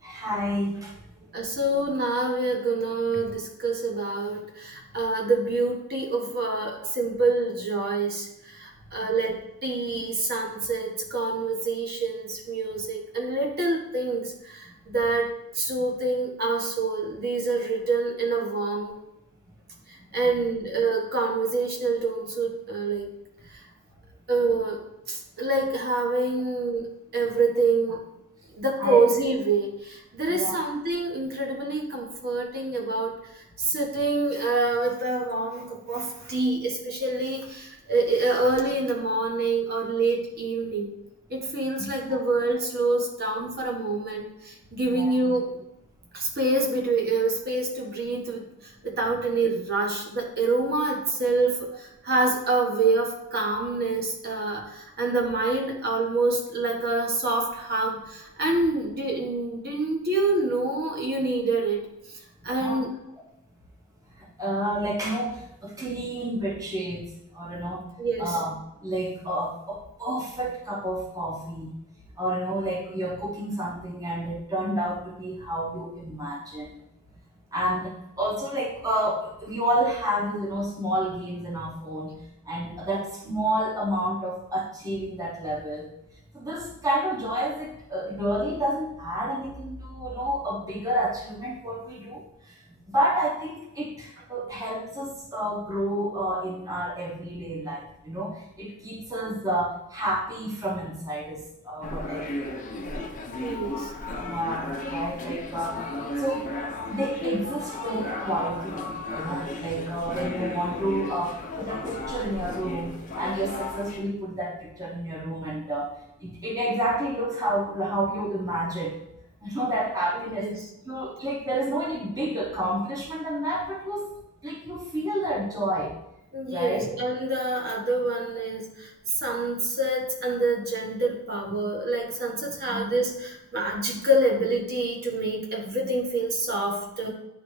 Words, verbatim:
Hi. Uh, So now we are gonna discuss about uh, the beauty of uh, simple joys, uh, like tea, sunsets, conversations, music, and little things that soothing our soul. These are written in a warm and uh, conversational tone, so uh, like uh, like having everything the I cozy way. There is yeah. something incredibly comforting about sitting uh, with a warm cup of tea, especially uh, uh, early in the morning or late evening. It feels like the world slows down for a moment, giving Yeah. you space between uh, space to breathe with, without any rush. The aroma itself has a way of calmness, uh, and the mind almost like a soft hug. And di- didn't you know you needed it? And Uh, uh, like you know, a clean bed sheets, or you know, yes, uh, like a, a perfect cup of coffee, or you know, like you're cooking something and it turned out to be how you imagined. And also, like uh, we all have these, you know, small games in our phone, and that small amount of achieving that level. So this kind of joy is it uh, really doesn't add anything to, you know, a bigger achievement what we do, but I think it uh, helps us uh, grow uh, in our everyday life. You know, it keeps us uh, happy from inside is uh, what I feel. yes, Yeah, right. Like uh, so, they exist very quietly. You know, like uh, when you want to uh, put a picture in your room and you successfully put that picture in your room, and uh, it, it exactly looks how how you imagined. You know that happiness. yes, You like there is no any big accomplishment in that, but you s- like you feel that joy, yes. right? And the other one is sunsets and the gentle power. Like sunsets have this magical ability to make everything feel soft,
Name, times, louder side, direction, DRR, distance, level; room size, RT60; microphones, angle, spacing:
voice 1, 0.0-0.9 9.0-9.1 20.1-20.3 28.8-29.0 30.3-30.5 41.8-41.9 44.9-45.1 62.5-62.8 64.4-67.1 67.3-67.9 68.2-68.6 68.8-71.7 72.2-76.7 77.5-85.9 86.3-92.5 92.9-102.5 104.2-105.8 106.2-106.5 106.8-112.9 113.2-115.9 116.2-119.0 119.4-120.5 120.8-124.1 124.4-125.9 126.5-127.0 132.4-132.9, right 1 dB, 15° right, -5 dB, 1.0 m, -30 dB
voice 2, 1.3-15.3 15.5-19.0 20.1-23.0 23.5-23.6 24.3-24.8 25.1-26.9 27.1-28.0 28.5-40.9 41.3-45.5 46.1-48.4 48.8-61.8 62.4-62.9 68.0-68.3 103.4-103.9 120.3-120.5 126.3-128.9 129.2-137.1, right 2 dB, 45° right, -1 dB, 1.3 m, -26 dB
sound 1, 101.8-114.0, left 2 dB, 35° left, 0.7 m, -34 dB
9.5 x 3.3 x 3.2 m, 0.84 s
head